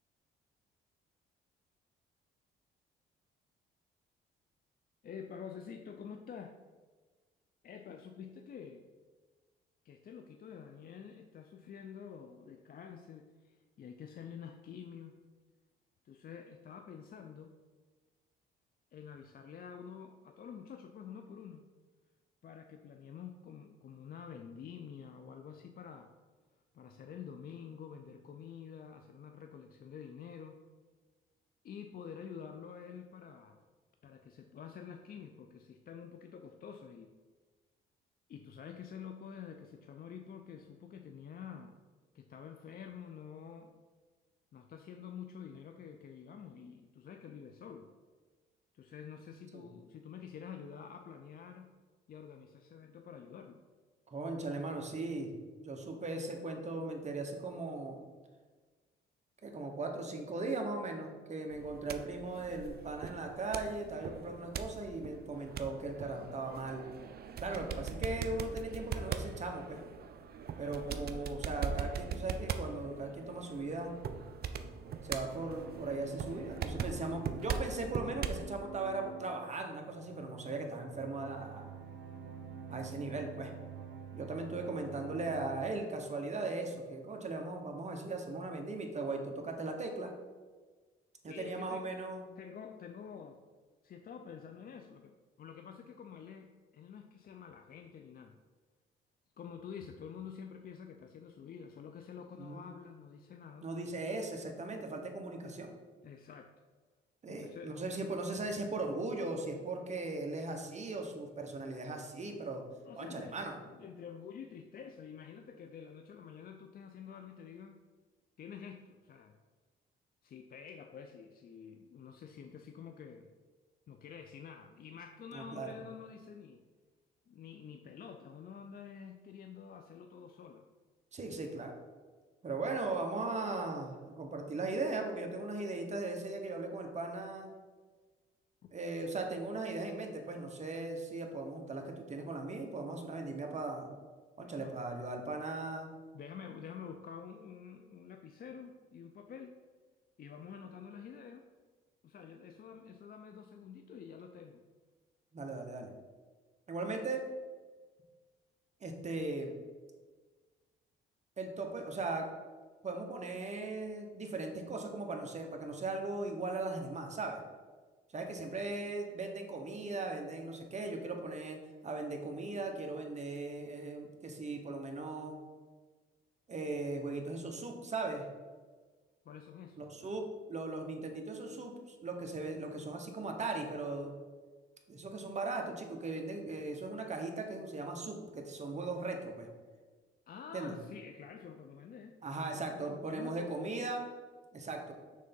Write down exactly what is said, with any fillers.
Epa, Josecito, ¿cómo estás? Epa, ¿supiste que, que este loquito de Daniel está sufriendo de cáncer y hay que hacerle unas quimios? Entonces estaba pensando en avisarle a uno, a todos los muchachos, pues uno por uno, para que planeemos como, como una vendimia o algo así para, para hacer el domingo, vender comida, hacer una recolección de dinero y poder ayudarlo a él para, para que se pueda hacer las quimios, porque si están un poquito costosos y, y tú sabes que ese loco desde que se echó a morir porque supo que tenía, que estaba enfermo, no, no está haciendo mucho dinero que, que digamos, y tú sabes que él vive solo. Entonces no sé si tú, si tú me quisieras ayudar a planear y a organizar ese evento para ayudarlo. Cónchale, mano, sí. Yo supe ese cuento, me enteré hace como, que como cuatro o cinco días más o menos, que me encontré al primo del pana en la calle, estaba yo comprando una cosa y me comentó que el carajo estaba mal. Claro, lo que pasa es que uno tiene tiempo que no lo echamos, pero, pero como, o sea, cada quien, tú sabes que cuando cada quien toma su vida, se va por, por ahí a hacer su vida. Entonces pensamos, yo pensé por lo menos que ese chamo estaba era, trabajando, una cosa así, pero no sabía que estaba enfermo a, a, a ese nivel, pues. Yo también estuve comentándole a él, casualidad de eso, que coche, le vamos, vamos a ver si hacemos una vendimita, güey, tú tocaste la tecla. Yo tenía más o menos... Tengo, tengo, sí he estado pensando en eso, lo que, pues lo que pasa es que como él, es, él no es que sea mala gente ni nada. Como tú dices, todo el mundo siempre piensa que está haciendo su vida, solo que ese loco no mm. habla, no dice nada. No dice eso, exactamente, falta de comunicación. Exacto. Eh, no, sé si es por, no se sabe si es por orgullo o si es porque él es así o su personalidad es así, pero no, concha, hermano. Entre orgullo y tristeza, imagínate que de la noche a la mañana tú estés haciendo algo y te digan, tienes esto, o sea, si pega, pues, si, si uno se siente así como que no quiere decir nada. Y más que una no, hombre claro. uno no dice ni, ni, ni pelota, uno anda queriendo hacerlo todo solo. Sí, sí, claro. Pero bueno, vamos a compartir las ideas, porque yo tengo unas ideitas de ese día que yo hablé con el pana. Eh, o sea, tengo unas ideas en mente, pues no sé si podemos juntar las que tú tienes con las mías y podemos hacer una vendimia para, óchale, para ayudar al pana. Déjame, déjame buscar un, un, un lapicero y un papel y vamos anotando las ideas. O sea, yo, eso, eso dame dos segunditos y ya lo tengo. Dale, dale, dale. Igualmente, este... el tope, o sea, podemos poner diferentes cosas como para, no ser, para que no sea algo igual a las demás, ¿sabes? ¿Sabes? Que siempre venden comida, venden no sé qué, yo quiero poner a vender comida, quiero vender, eh, que si por lo menos, eh, jueguitos esos sub, ¿sabes? ¿Cuáles son esos? Los sub, los, los Nintenditos esos subs, los que, se ven, los que son así como Atari, pero esos que son baratos, chicos, que venden, que eso es una cajita que se llama sub, que son juegos retro, pues. Ah, ¿entiendes? Sí, claro, yo lo puedo vender. Ajá, exacto. Ponemos de comida, exacto.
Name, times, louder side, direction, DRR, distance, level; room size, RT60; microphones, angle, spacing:
voice 1, 5.0-6.6 7.6-8.8 9.8-15.2 16.0-17.5 18.9-21.7 22.4-26.1 26.7-30.6 31.6-33.6 34.0-37.1 38.3-41.7 42.1-43.7 44.5-47.9 48.7-51.7 52.1-53.6 91.3-91.8 92.4-93.4 93.8-98.4 99.4-103.7 106.0-106.5 107.3-107.8 112.8-117.8 118.4-119.3 120.2-123.3 123.9-126.6 127.3-130.6 144.4-144.8 146.1-149.5 150.2-151.5 152.0-154.6 179.2-179.9 190.3-192.1 192.5-193.9, left 7 dB, 50° left, 5 dB, 0.5 m, -48 dB
voice 2, 54.1-55.3 55.6-58.0 59.4-66.8 67.4-69.8 70.6-74.0 75.0-81.7 82.7-83.5 84.1-90.1 91.2-92.3 102.4-102.6 103.6-105.8 107.2-112.6 113.0-113.6 125.3-125.7 131.1-131.7 132.4-137.5 138.7-144.0 144.4-145.9 155.3-155.9 156.7-157.2 158.8-159.5 161.4-162.3 162.8-167.4 168.1-171.6 171.8-175.4 176.5-178.3 179.8-184.1 184.9-189.5 190.5-190.7 192.2-194.0 194.5-194.9, right 3 dB, 35° right, 3 dB, 1.1 m, -38 dB
sound 1, 61.5-78.5, right 6 dB, 50° right, 0.5 m, -41 dB
sound 2, 74.6-85.7, right 5 dB, 70° right, 1.1 m, -49 dB
6.4 x 3.3 x 5.4 m, 1.4 s
cardioid pair, 90°, 20 cm